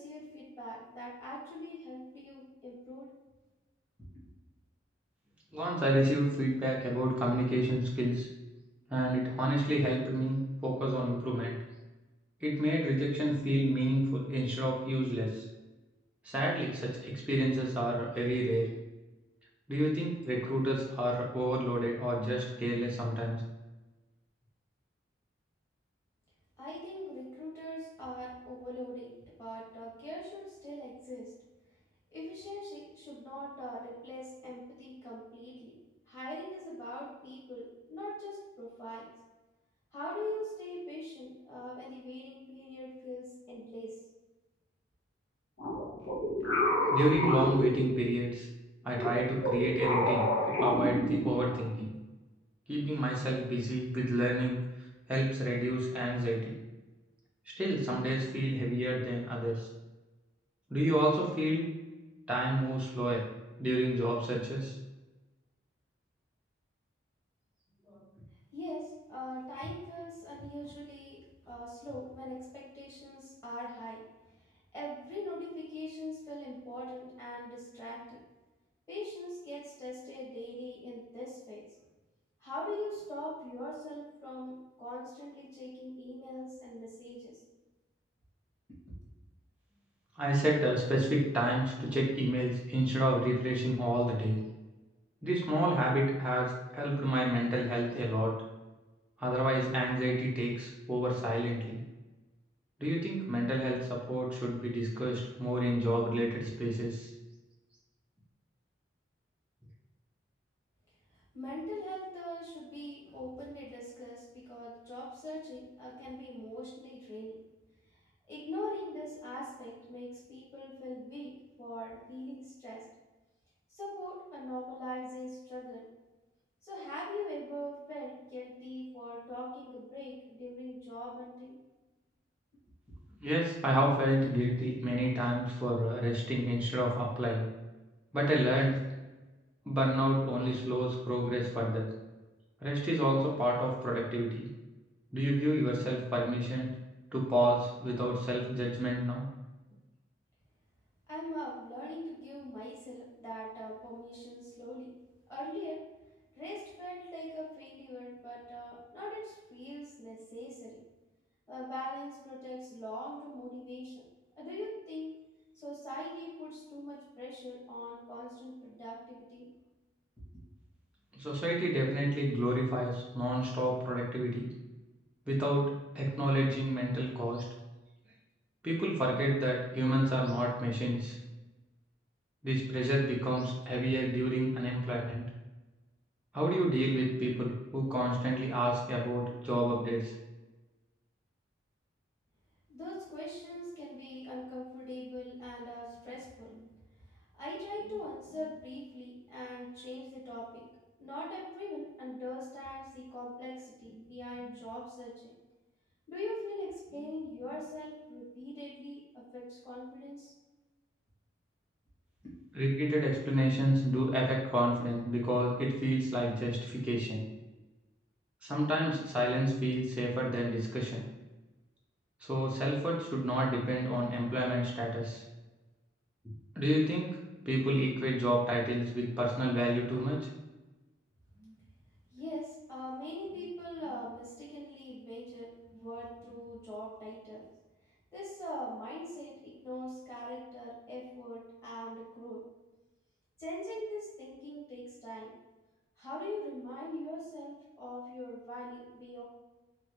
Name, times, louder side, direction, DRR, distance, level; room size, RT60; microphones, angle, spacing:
voice 1, 0.0-3.1 4.0-4.2 26.6-29.1 29.4-31.3 32.1-39.1 39.9-43.9 47.0-47.1 68.5-74.0 74.7-78.2 78.9-81.6 82.4-87.4 111.3-117.4 118.3-121.3 121.6-122.8 123.7-125.8 126.6-131.6 151.1-154.9 155.3-155.8 156.3-160.8 161.5-164.0 164.4-165.1 165.5-169.5 192.7-196.7 197.3-200.6 201.0-205.3 206.1-210.3 231.3-231.5 232.1-237.5 238.1-242.4 243.4-245.3 246.0-249.2, left 1 dB, 15° left, -8 dB, 1.3 m, -42 dB
voice 2, 5.5-8.3 8.9-11.5 12.4-15.5 16.2-18.7 19.7-23.4 46.9-48.5 48.8-51.9 52.7-54.6 55.1-56.5 57.5-59.7 60.7-61.6 62.3-63.2 63.6-64.8 67.9-68.0 90.2-94.4 95.2-98.4 99.2-101.8 102.8-107.1 133.2-137.5 138.1-138.8 139.7-141.9 142.6-144.5 145.1-146.7 147.1-149.3 171.1-174.5 175.3-177.5 178.6-181.2 182.4-185.3 186.3-190.1 212.5-217.2 218.4-221.0 222.2-225.2 226.6-227.2 227.5-230.2, right 1 dB, 5° right, -4 dB, 0.5 m, -30 dB
sound 1, 45.6-48.3 48.9-51.6, left 1 dB, 75° left, 1.0 m, -30 dB
3.1 x 2.4 x 2.9 m, 1.1 s
head